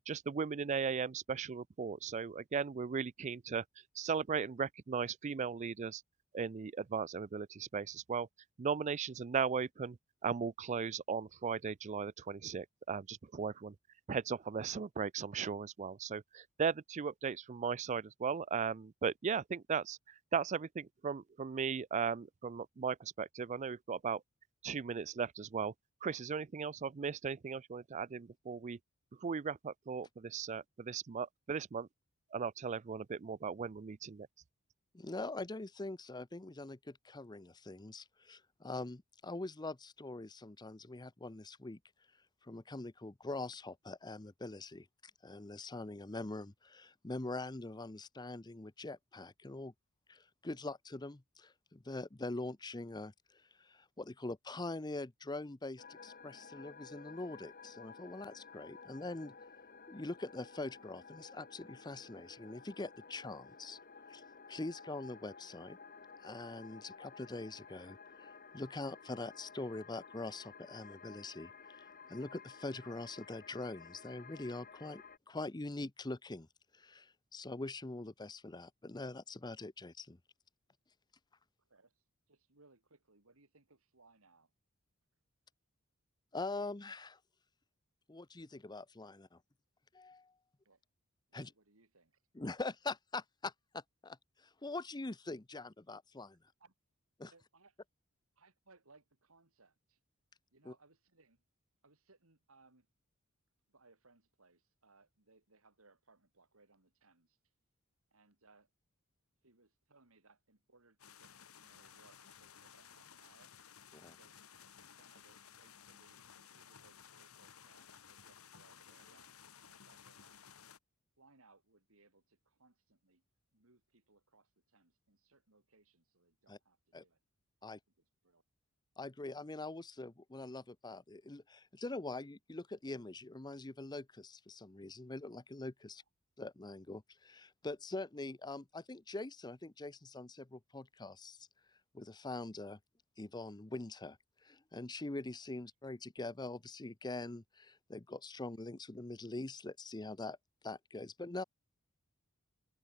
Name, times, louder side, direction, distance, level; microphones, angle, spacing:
voice 1, 0.1-3.6 4.0-6.0 6.3-8.3 8.6-10.0 10.2-13.7 14.1-20.0 20.3-24.2 24.6-25.7 26.0-28.8 29.2-31.9 32.3-34.3, right 6 dB, 35° right, 0.3 m, -37 dB
voice 2, 34.9-41.8 42.4-44.9 45.2-49.7 50.1-59.3 59.9-63.8 64.1-64.2 64.5-65.8 66.2-76.5 76.7-80.2 86.3-87.2 88.1-89.4 89.9-90.3 91.3-91.5 92.3-96.4 97.2-97.3 100.7-100.8 113.9-114.2 126.5-126.6 126.9-127.0 127.6-127.8 129.0-136.0 136.4-141.5 141.9-142.8 143.2-150.4 150.6-151.4, left 2 dB, 20° left, 0.7 m, -44 dB
sound 1, 55.8-75.2, left 5 dB, 40° left, 2.3 m, -54 dB
voice 3, 81.6-84.5 90.6-90.8 91.3-92.2 96.6-96.7 97.3-97.8 98.4-100.0 100.5-101.4 101.8-102.9 103.7-107.4 108.1-108.7 109.4-113.5 114.1-120.4 121.2-123.2 123.5-127.2 127.6-128.4 136.0-136.1, right 3 dB, 70° right, 3.2 m, -67 dB
sound 2, 111.0-120.8, left 8 dB, 80° left, 1.9 m, -58 dB
head